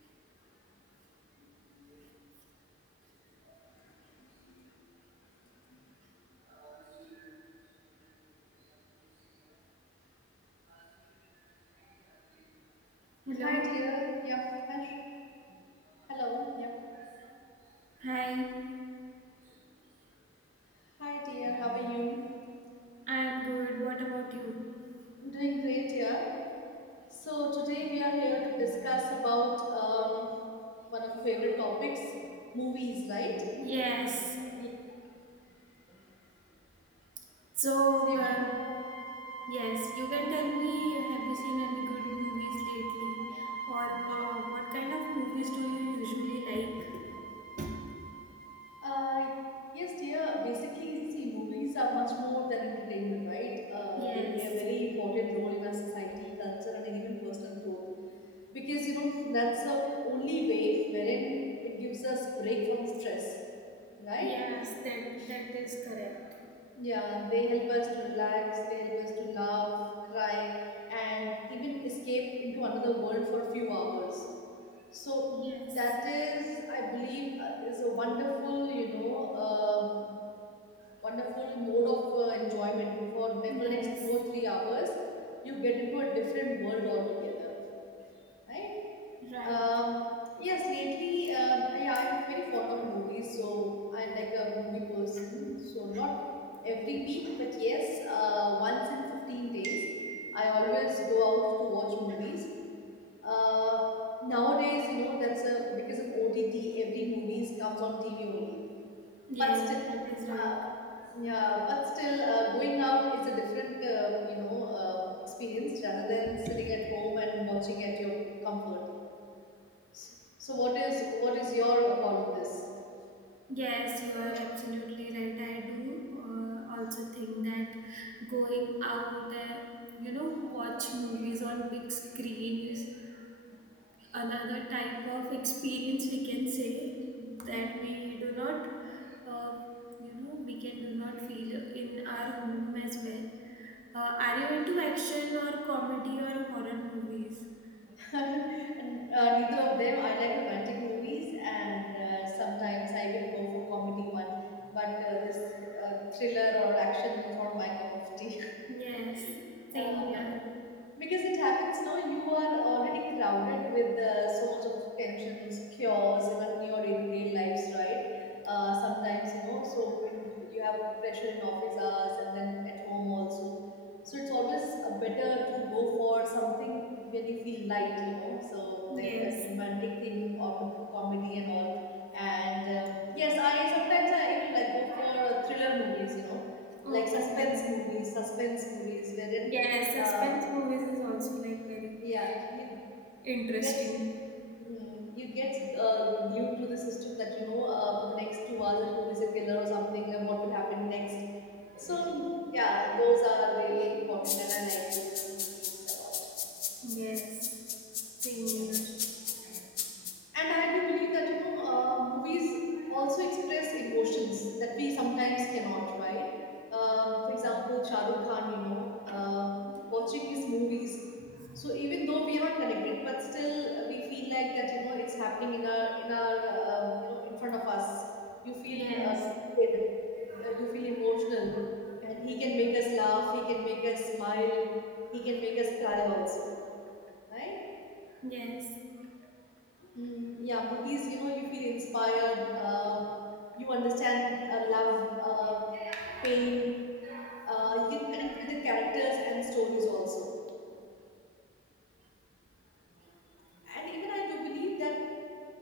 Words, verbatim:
Hi Hello. dear. Yeah. Hi. Sh- Hello. Yeah. Hi. Hi dear. How are you? I'm good. What about you? I'm doing great, dear. So today we are here to discuss about um one of your favorite topics, movies, right? Yes. Yeah. So So you uh, yes, you can tell me, have you seen any good movies lately, or uh, what kind of movies do you usually like? Uh, yes, dear. Basically, see, movies are much more than entertainment, right? Uh, they play a Yes. very important role in our society, culture, and even personal growth. Because you know that's the only way wherein it gives us break from stress, right? Yes, that that is correct. Yeah, they help us to relax. They help us to laugh, cry, and even escape into another world for a few hours. So Yes. that is, I believe, uh, is a wonderful, you know, um, wonderful mode of uh, enjoyment. For ne- for the next two Yes. or three hours, you get into a different world altogether, right? Right. Um, yes, lately, um, yeah, I'm very fond of movies, so I'm like a movie person. So not every week, but yes, uh, once in fifteen days, I always go out to watch movies. Uh, Nowadays, you know, that's a because of O T T, every movies comes on T V only. But Yes, still, that is right. uh, yeah, but still, uh, going out is a different, uh, you know, uh, experience rather than sitting at home and watching at your comfort. So what is what is your uh, call on this? Yes, you are absolutely right. I do uh, also think that going out and you know watch movies on big screen is another type of experience we can say that we do not uh, you know we can do not feel in our home as well. Uh, are you into action or comedy or horror movies? And uh, neither of them. I like romantic movies, and uh, sometimes I will go for comedy one. But uh, this uh, thriller or action is not my cup of tea. Yes, same uh, yeah, here. because it happens now. You are already crowded with uh, so much of tensions, chaos, even in your day-to-day lives, right? Uh, sometimes you know, so in, you have pressure in office hours and then at home also. So it's always uh, better to go for something when you feel light, you know. So like that Yes. romantic thing or com- comedy and all. And um, yes, I sometimes I even like go for uh, thriller movies, you know, like suspense Oh. movies, suspense movies, wherein Yes, uh, suspense movies is also like very yeah, you you get interesting. mm, you get uh, glued to the system that you know uh, for the next two hours who is a killer or something and what will happen next. So yeah, those are really important, and I like those kind of movies a lot. Yes, same Yeah. here. And I do believe that you know uh, movies also express emotions that we sometimes cannot, right? Um, for example, Shah Rukh Khan, you know, uh, watching his movies, so even though we are not connected, but still uh, we feel like that you know it's happening in our in our um, you know in front of us. You feel uh, Yes, connected, uh, you feel emotional, and he can make us laugh, he can make us smile, he can make us cry also, right? yes, Mm, yeah, movies, you know, you feel inspired. Uh, you understand uh, love, uh, pain. Uh, you can connect with the characters and stories also. And even I do believe that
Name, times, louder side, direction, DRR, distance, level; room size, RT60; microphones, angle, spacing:
voice 1, 1.4-2.1 3.4-3.5 6.5-7.3 10.7-10.9 12.4-12.5 13.3-13.8 16.9-17.3 18.0-18.6 19.5-19.6 21.6-21.9 23.1-24.6 28.6-28.8 33.3-34.8 37.6-38.6 39.5-47.1 47.6-47.8 54.0-54.4 64.2-66.4 75.3-75.8 83.5-84.0 89.2-89.7 92.8-92.9 95.9-96.0 97.2-97.4 99.6-100.7 102.2-102.3 107.3-107.5 109.3-110.5 111.0-111.3 116.2-116.8 123.5-129.6 129.9-133.3 134.0-139.6 140.0-147.4 158.7-159.3 159.7-160.6 174.4-174.5 178.9-179.3 184.9-185.9 186.3-186.4 186.8-187.6 189.4-192.4 193.2-194.0 201.6-202.2 202.6-203.2 203.7-203.8 204.2-204.4 205.2-205.3 206.8-207.4 208.2-208.9 209.3-209.7 214.8-214.9 219.1-219.3 219.7-219.9 221.2-221.7 228.7-229.1 230.2-231.1 232.0-232.1 235.1-235.3 238.2-238.7 245.7-246.5 247.0-247.5 248.2-248.5 253.0-253.1 253.9-254.0, right 1 dB, 40° right, 1 dB, 0.6 m, -36 dB
voice 2, 13.4-14.9 16.1-16.7 21.0-22.2 25.2-26.3 27.3-30.3 30.9-32.0 32.5-33.4 34.5-34.7 38.1-38.6 48.8-49.3 49.7-57.8 58.5-63.3 64.0-64.3 66.8-69.7 70.1-70.5 70.9-74.2 74.9-75.3 75.7-80.1 81.0-84.9 85.4-87.5 88.5-88.7 89.4-90.0 90.4-96.1 96.6-99.8 100.3-102.4 103.2-103.9 104.2-108.6 109.4-109.6 110.3-110.6 111.1-118.1 118.4-118.8 119.9-120.1 120.4-122.5 137.4-137.9 148.0-154.3 154.7-158.5 159.1-159.4 159.7-160.1 161.0-168.0 168.4-173.5 174.0-181.7 182.1-186.4 186.9-189.5 189.9-190.3 192.0-192.8 193.6-193.8 194.6-201.0 201.8-206.1 208.5-208.6 210.3-212.6 212.9-216.3 216.7-219.6 219.9-221.0 221.6-227.9 228.4-229.2 229.6-229.8 230.3-231.6 232.0-234.7 235.1-236.5 237.3-237.6 239.9-243.0 243.6-245.6 246.2-246.7 247.5-250.3 253.7-255.0, left 1 dB, 80° left, -1 dB, 1.0 m, -32 dB
sound 1, 37.9-49.3, right 5 dB, 20° left, 1.1 m, -41 dB
sound 2, 204.2-210.1, left 10 dB, 50° left, 0.5 m, -35 dB
8.6 x 8.5 x 2.3 m, 2.4 s
head